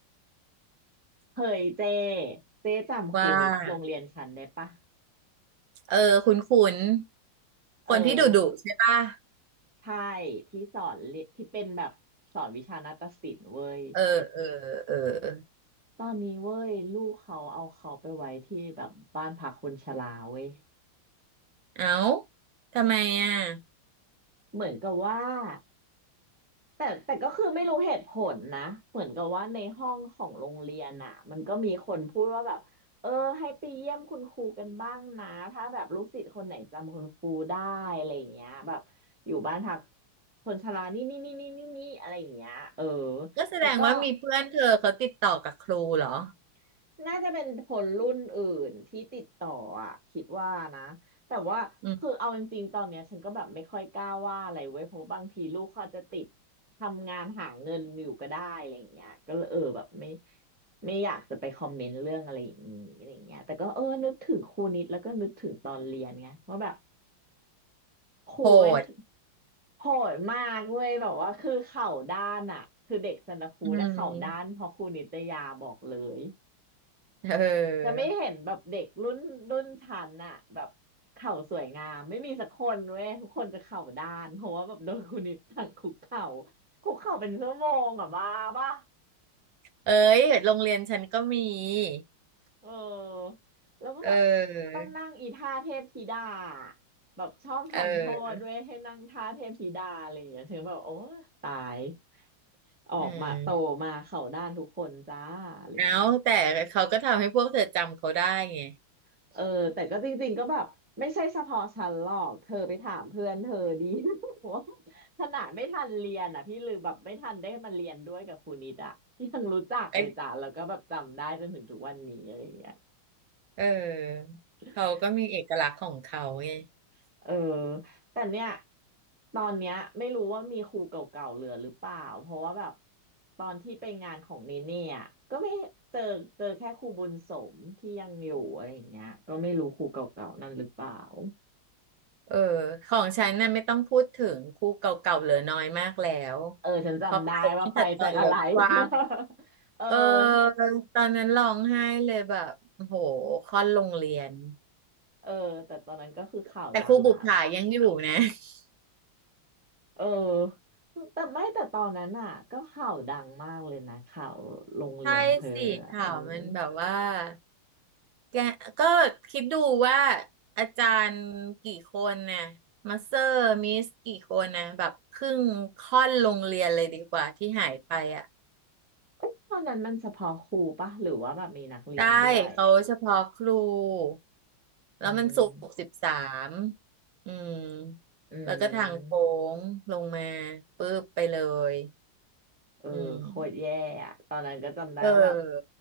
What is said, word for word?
เฮ้ยเจ๊เจ๊จำคว่ารูโรงเรียนฉันได้ปะเออคุ้นคุ้นคเอนที่ดุดุอใช่ป่ะใช่ที่สอนเรียที่เป็นแบบสอนวิชานาฏศิลป์เว้ยเออเออเออตอนนี้เว้ยลูกเขาเอาเขาไปไว้ที่แบบบ้านพักคนชราเว้ยเอ้าทำไมอ่ะเหมือนกับว่าแต่แต่ก็คือไม่รู้เหตุผลนะเหมือนกับว่าในห้องของโรงเรียนอ่ะมันก็มีคนพูดว่าแบบเออให้ไปเยี่ยมคุณครูกันบ้างนะถ้าแบบลูกศิษย์คนไหนจำคุณครูได้อะไรอย่างเงี้ยแบบอยู่บ้านพักคนชรานี่นี่นี่นี่นี่นี่อะไรอย่างเงี้ยเออก็แสแล้วก็ ดงว่ามีเพื่อนเธอเขาติดต่อกับครูเหรอน่าจะเป็นคนรุ่นอื่นที่ติดต่ออ่ะคิดว่านะแต่ว่าอืมคือเอาจริงๆตอนเนี้ยฉันก็แบบไม่ค่อยกล้าว่าอะไรเว้ยเพราะบางทีลูกเขาจะติดทำงานหาเงินอยู่ก็ได้อะไรอย่างเงี้ยก็เลยเออแบบไม่ไม่อยากจะไปคอมเมนต์เรื่องอะไรอย่างนี้อะไรอย่างเงี้ยแต่ก็เออนึกถึงครูนิดแล้วก็นึกถึงตอนเรียนไงว่าแบบครูโหแม่งดโหดมากเว้ยแบบว่าคือเข่าด้านอ่ะคือเด็กซันตาครูอืแต่เข่าด้ามนเพราะครูนิตยาบอกเลย เจะออไม่เห็นแบบเด็กรุ่นรุ่นฉันอะแบบเข่าสวยงามไม่มีสักคนเว้ยทุกคนจะเข่าด้านเพราะว่าแบบโดนคุณนิดสั่งคุกเข่าคุกเข่าเป็นชั่วโมงอะบ้าป่ะเอ้ยโรงเรียนฉันก็มีเออแล้วก็เแบบออต้องนั่งอีท่าเทพธิดาแบบชอบเทำโทษออด้วยให้นั่งท่าเทพธิดาอะไรอย่างเงี้ยถึงแบบโอ้ตายออือกมาโตมมาเข่าด้านทุกคนจ้าอะไรอย่างเอ้าเงี้ย แต่เขาก็ทำให้พวกเธอจำเขาได้ไงเออแต่ก็จริงๆก็แบบไม่ใช่เฉพาะฉันหรอกเธอไปถามเพื่อนเธอดีว่าขนาดไม่ทันเรียนอ่ะพี่ลือแบบไม่ทันได้มาเรียนด้วยกับครูนิดอ่ะที่ยังรู้จักเลยจ้ะไอ้แล้วก็แบบจำได้จนถึงทุกวันนี้อะไรอย่างเงี้ยเออเขาก็มีเอกลักษณ์ของเขาไงเออแต่เนี้ยตอนเนี้ยไม่รู้ว่ามีครูเก่าๆเหลือหรือเปล่าเพราะว่าแบบตอนที่ไปงานของเนเน่อะก็ไม่เจอเจอแค่ครูบุญสมที่ยังอยู่อะไรอย่างเงี้ยก็ไม่รู้ครูเก่าๆนั่นหรือเปล่า เออของฉันน่ะไม่ต้องพูดถึงคู่เก่าๆเหลือน้อยมากแล้วเออฉันเพราะจำได้ว่าไปไปตอนลดจากอะไร ความ เออเออตอนนั้นร้องไห้เลยแบบโอ้โหค่อนโรงเรียนเออแต่ตอนนั้นก็คือข่าวแต่ครูบุดังมากปผายังอยู่นะ เออแต่ไม่แต่ตอนนั้นอ่ะก็ข่าวดังมากเลยนะข่าวโรงเรีใช่ยนเธอสิอะเออข่าวมันแบบว่าแกก็คิดดูว่าอาจารย์กี่คนน่ะมาสเตอร์มิสกี่คนนะแบบครึ่งค่อนโรงเรียนเลยดีกว่าที่หายไปอ่ะตอนนั้นมันเฉพาะครูปะหรือว่าแบบมีนักเรียได้นด้วยเขาเฉพาะครูแล้อืวมันศุกร์สิบมสามอืมอืแล้วก็ทางโค้มงลงมาปุ๊บไปเลยเอออืโคตรมแย่อะตอนนั้นก็จำได้เว่าแบบออ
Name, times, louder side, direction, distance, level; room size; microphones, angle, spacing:
voice 1, 1.4-4.8 7.9-8.4 9.8-11.9 12.3-13.9 16.0-20.6 24.5-25.6 26.8-32.6 33.0-38.8 39.3-39.8 40.5-43.3 43.6-44.0 47.0-51.0 51.3-51.7 52.0-56.3 56.8-60.2 60.8-66.8 68.3-68.8 69.8-76.3 77.8-80.7 81.2-86.4 86.8-88.8 92.6-93.3 93.8-94.2 94.7-96.7 97.2-102.0 102.9-105.8 109.3-122.7 124.6-124.8 127.2-128.6 129.3-132.7 133.4-135.7 135.9-141.3 146.6-149.2 149.8-150.4 155.2-156.9 160.0-160.5 161.0-166.6 179.2-182.6 185.0-185.5 188.3-189.2 192.8-195.3, right 2 dB, 5° right, 0.8 m, -34 dB
voice 2, 3.1-3.8 5.9-7.0 7.9-9.2 13.9-15.4 21.8-22.2 22.7-23.6 43.4-46.3 51.8-52.0 68.4-68.8 73.6-74.3 77.2-78.0 89.9-92.0 94.0-94.9 97.7-98.4 103.0-103.5 105.8-108.7 119.9-120.1 123.6-124.4 124.8-126.6 142.3-146.5 147.1-147.2 147.8-148.9 149.9-154.5 156.7-158.6 165.0-167.4 168.3-170.3 170.6-172.5 172.8-178.3 182.0-184.2 185.0-186.8 187.3-187.9 188.5-191.9 192.9-193.4 195.0-195.6, right 8 dB, 75° right, 1.3 m, -26 dB
3.1 x 2.7 x 3.7 m
omnidirectional pair, 2.3 m